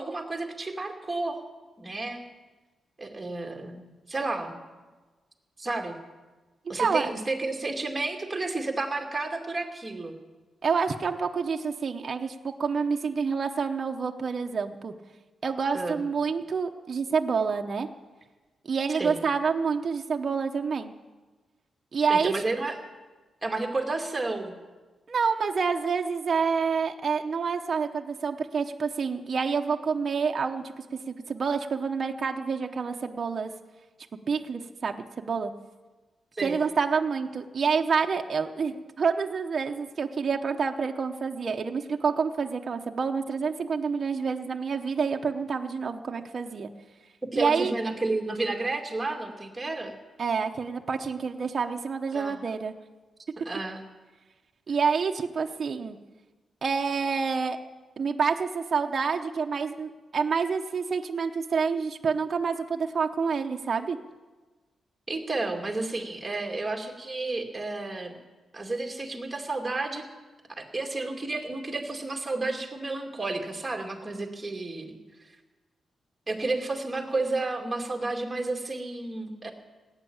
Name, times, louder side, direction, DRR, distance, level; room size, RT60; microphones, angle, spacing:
voice 1, 0.0-1.4 1.8-2.3 3.0-4.6 5.6-6.0 6.7-10.1 15.7-16.0 19.0-19.2 22.1-22.8 23.4-24.6 36.4-36.6 47.3-50.0 52.1-52.4 53.5-53.8 65.1-68.1 68.5-70.0 70.6-75.0 75.2-75.3 76.3-79.5, right 2 dB, 15° right, 2 dB, 2.4 m, -31 dB
voice 2, 6.8-7.1 10.6-14.9 15.4-17.9 18.7-20.9 21.9-22.3 25.1-30.7 31.1-33.5 34.3-35.5 36.4-46.7 47.3-47.7 50.2-52.7 54.7-56.0 56.6-57.6 58.0-64.0, right 5 dB, 45° right, 3 dB, 0.9 m, -28 dB
17.5 x 9.0 x 8.7 m, 1.3 s
wide cardioid pair, 120°, 0 cm